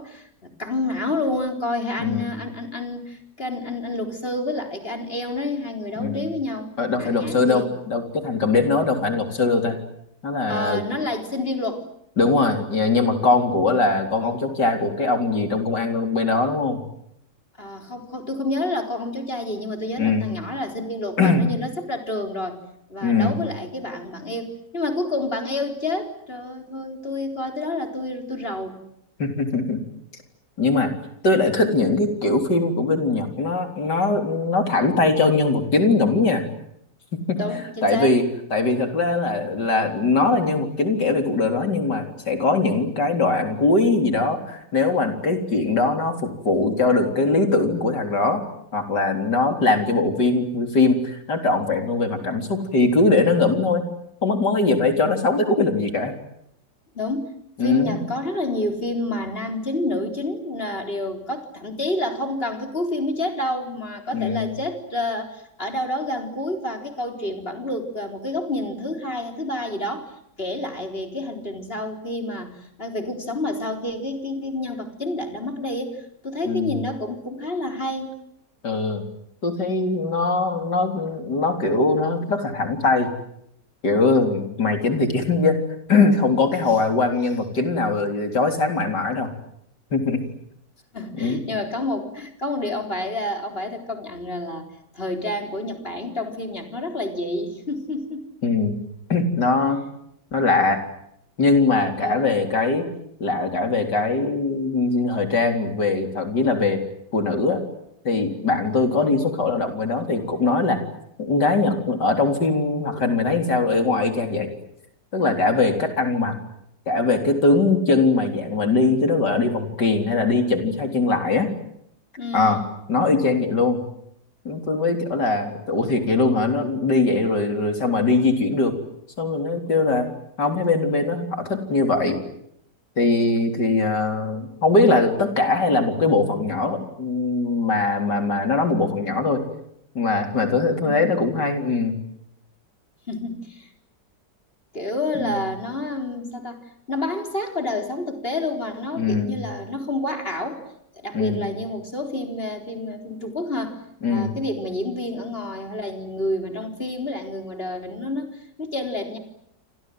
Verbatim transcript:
căng não luôn á, coi hai anh Ừm. anh anh anh cái anh anh anh luật sư với lại cái anh eo đó, hai người đấu trí Ừm. với nhau. Ờ, đâu phải luật sư đâu, đâu cái thằng cầm đét nó đâu phải anh luật sư đâu ta, nó là Ờ, nó là sinh viên luật. đúng rồi, nhưng nhưng mà con của là con ông cháu trai của cái ông gì trong công an bên đó đúng không? À, không không tôi không nhớ là con ông cháu trai gì, nhưng mà tôi nhớ là thằng Ừ. nhỏ là sinh viên luật và nó như nó sắp ra trường rồi Ừ. và đấu với lại cái bạn bạn yêu, nhưng mà cuối cùng bạn yêu chết. Trời ơi, thôi tôi coi tới đó là tôi tôi rầu. Nhưng mà tôi lại thích những cái kiểu phim của bên Nhật, nó nó nó thẳng tay cho nhân vật chính ngẫm nha. Đúng, chính tại xác. vì tại vì thật ra là là nó là nhân vật chính kể về cuộc đời đó, nhưng mà sẽ có những cái đoạn cuối gì đó, nếu mà cái chuyện đó nó phục vụ cho được cái lý tưởng của thằng đó, hoặc là nó làm cho bộ phim phim nó trọn vẹn luôn về mặt cảm xúc, thì cứ để nó ngẫm thôi, không mất mớ cái gì phải cho nó sống tới cuối làm gì cả. Đúng, phim Nhật Ừ. có rất là nhiều phim mà nam chính nữ chính là đều có, thậm chí là không cần cái cuối phim mới chết đâu, mà có thể là Ừ. chết ờ, ở đâu đó gần cuối, và cái câu chuyện vẫn được ờ, một cái góc nhìn thứ hai hay thứ ba gì đó kể lại về cái hành trình sau khi mà à, về cuộc sống mà sau khi cái cái, cái nhân vật chính đã đã mất đi á. Tôi thấy cái nhìn đó Ừ. cũng cũng khá là hay. Ừ. Tôi thấy nó nó nó kiểu nó rất là thẳng tay, kiểu mày chính thì chính chứ không có cái hồi quan nhân vật chính nào chói sáng mãi mãi đâu. Ừ. Nhưng mà có một có một điều ông phải ờ, ông phải công nhận là, là thời trang của Nhật Bản trong phim Nhật nó rất là dị. Ừ. nó nó lạ, nhưng mà cả Đúng. về cái lạ, cả về cái thời trang, về thậm chí là về phụ nữ á, thì bạn tôi có đi xuất khẩu lao động với đó thì cũng nói là con gái Nhật ở trong phim hoạt hình mày thấy sao, ở ngoài y chang vậy, tức là cả về cách ăn mặc, cả về cái tướng chân mà dạng mà đi, cái đó gọi là đi vòng kiềng hay là đi chụm hai chân lại á. Ờ, Ừ. nó y chang vậy luôn. Tôi mới kiểu là ủa thiệt vậy luôn hả, nó đi vậy rồi rồi sao mà đi di chuyển được, xong rồi nó kêu là không, cái bên bên đó họ thích như vậy. Thì thì ờ, không biết là tất cả hay là một cái bộ phận nhỏ, ừm, mà mà mà nó nói một bộ phận nhỏ thôi, mà mà tôi, tôi thấy nó cũng hay. Ừ. Kiểu là nó sao ta, nó bám sát vào đời sống thực tế luôn, mà nó kiểu như Ừ. là nó không quá ảo. Đặc biệt là Ừ. như một số phim à, phim à, phim Trung Quốc ha, à, cái Ừ. việc mà diễn viên ở ngoài hay là người mà trong phim với lại người ngoài đời nó nó nó chênh lệch nhau.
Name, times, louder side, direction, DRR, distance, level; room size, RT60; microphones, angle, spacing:
voice 1, 0.0-7.7 10.5-11.9 17.6-22.6 22.9-28.8 37.4-38.1 56.9-57.3 57.6-70.1 70.4-78.1 86.6-86.8 90.9-94.6 94.9-98.3 102.0-102.4 122.2-122.8 140.8-141.4 143.1-143.7 144.7-146.6 146.9-150.6 150.9-153.8 154.1-159.2, left 2 dB, 35° left, 5 dB, 4.2 m, -29 dB
voice 2, 2.0-2.3 6.0-6.2 6.8-9.8 10.2-10.8 12.2-16.8 20.0-20.3 21.2-21.4 23.0-23.4 29.2-29.8 30.6-30.9 31.2-36.4 37.1-37.4 37.8-38.2 38.5-48.4 48.7-53.9 54.2-56.1 57.6-58.0 64.1-64.5 76.4-76.8 78.6-79.0 79.4-83.1 83.8-85.6 85.9-89.3 89.9-90.2 91.2-91.4 98.4-98.8 99.1-99.8 100.3-100.8 101.4-102.9 103.2-106.8 107.1-107.6 108.0-110.8 111.2-114.5 115.1-116.3 116.9-121.5 122.3-122.6 122.9-123.8 124.4-128.7 129.2-130.1 130.4-132.2 133.0-139.4 139.9-142.0 145.2-145.4 149.0-149.4 151.1-151.5 154.0-154.3, left 3 dB, 80° left, 6 dB, 4.5 m, -21 dB
29.5 x 25.5 x 7.8 m, 0.75 s
omnidirectional pair, 1.8 m